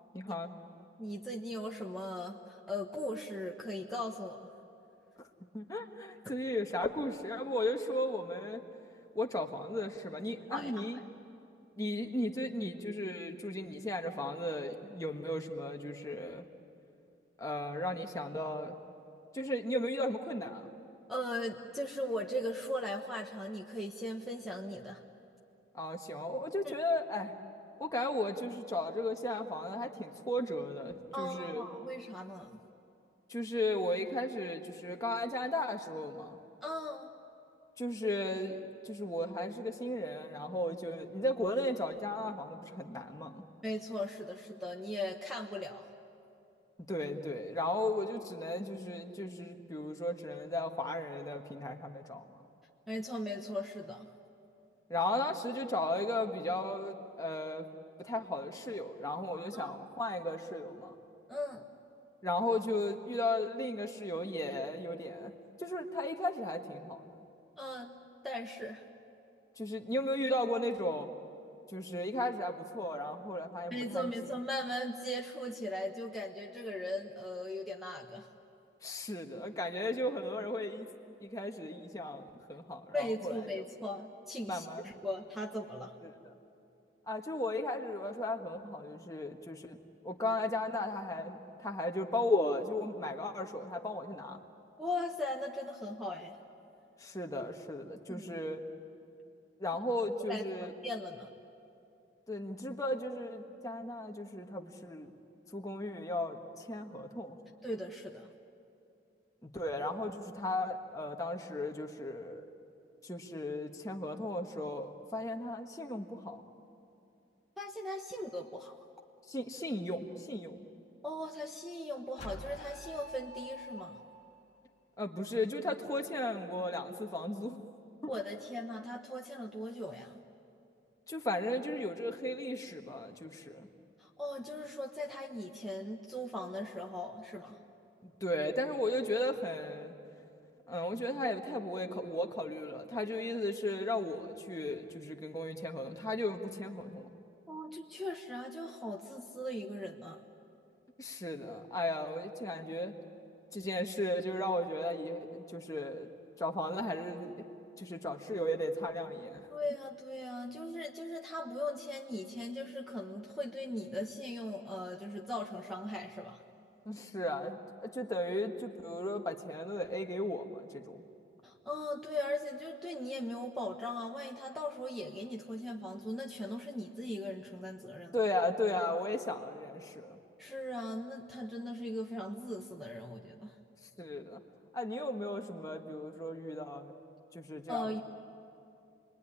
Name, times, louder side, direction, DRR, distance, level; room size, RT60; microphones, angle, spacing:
voice 1, 0.1-0.5 5.2-5.3 5.5-8.6 9.1-11.0 11.8-16.5 17.4-18.8 19.3-20.7 25.7-27.3 27.8-31.7 33.3-36.4 37.8-43.4 46.9-52.4 54.9-57.7 58.0-60.9 62.2-65.3 65.6-67.0 69.6-71.1 71.7-74.1 78.8-80.9 81.2-83.6 84.5-84.9 86.0-86.1 87.1-89.8 90.0-94.4 97.0-98.6 99.6-100.7 102.3-105.1 105.5-107.4 109.4-112.4 113.0-116.4 119.3-120.6 125.0-127.6 131.1-133.7 138.0-139.9 140.7-147.1 151.0-152.9 153.5-156.1 156.4-157.5 157.8-159.5 166.8-171.0 178.1-180.2 184.0-184.4 184.7-186.9 187.3-188.0, left 1 dB, 20° left, 2 dB, 1.4 m, -36 dB
voice 2, 0.8-4.5 10.5-10.9 21.1-25.0 26.6-26.7 31.1-32.6 36.6-37.1 43.6-45.9 52.9-54.1 59.5-59.8 61.3-61.6 67.6-67.9 68.2-68.9 73.7-78.3 82.9-85.9 94.8-96.4 98.1-98.3 100.3-100.4 100.8-101.3 107.6-108.3 117.6-118.8 121.0-124.0 128.1-130.2 134.0-137.6 147.5-150.2 159.5-166.4 171.4-178.2 180.4-183.5 187.7-188.0, left 1 dB, ahead, 1 dB, 1.1 m, -39 dB
sound 1, 122.2-124.3, left 1 dB, 35° left, 1.8 m, -46 dB
28.5 x 21.0 x 9.8 m, 2.7 s
head